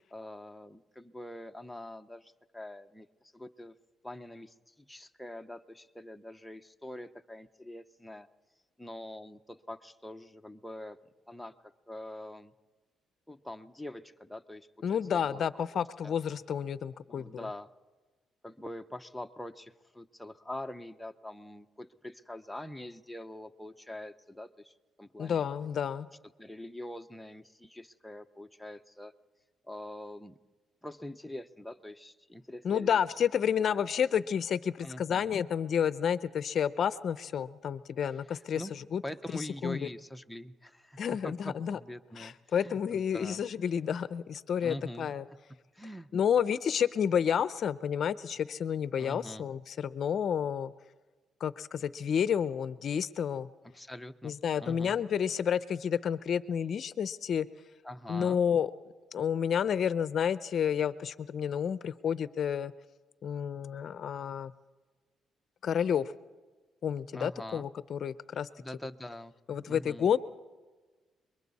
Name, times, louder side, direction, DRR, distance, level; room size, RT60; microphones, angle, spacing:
voice 1, 0.1-3.8 4.0-8.3 8.8-11.0 11.3-12.5 13.3-14.7 15.1-15.4 16.0-16.2 17.1-17.7 18.4-25.4 26.4-29.1 29.6-30.4 30.8-33.0 33.6-33.9 34.8-35.3 38.3-38.7 39.0-42.3 42.6-43.4 44.6-45.1 45.7-46.1 49.0-49.5 53.6-54.3 54.6-55.0 57.8-58.4 67.1-67.7 68.6-70.1, left 1 dB, 5° left, 6 dB, 0.8 m, -44 dB
voice 2, 14.8-17.4 25.2-26.1 32.6-38.6 38.9-39.0 39.3-39.8 41.0-41.8 42.2-45.2 46.1-50.7 51.4-53.5 54.2-57.5 58.1-58.7 59.1-62.7 63.2-64.5 65.6-66.1 66.8-68.5 69.5-70.2, left 8 dB, 60° left, 15 dB, 0.5 m, -30 dB
28.5 x 22.0 x 4.2 m, 1.3 s
cardioid pair, 90°, 0 cm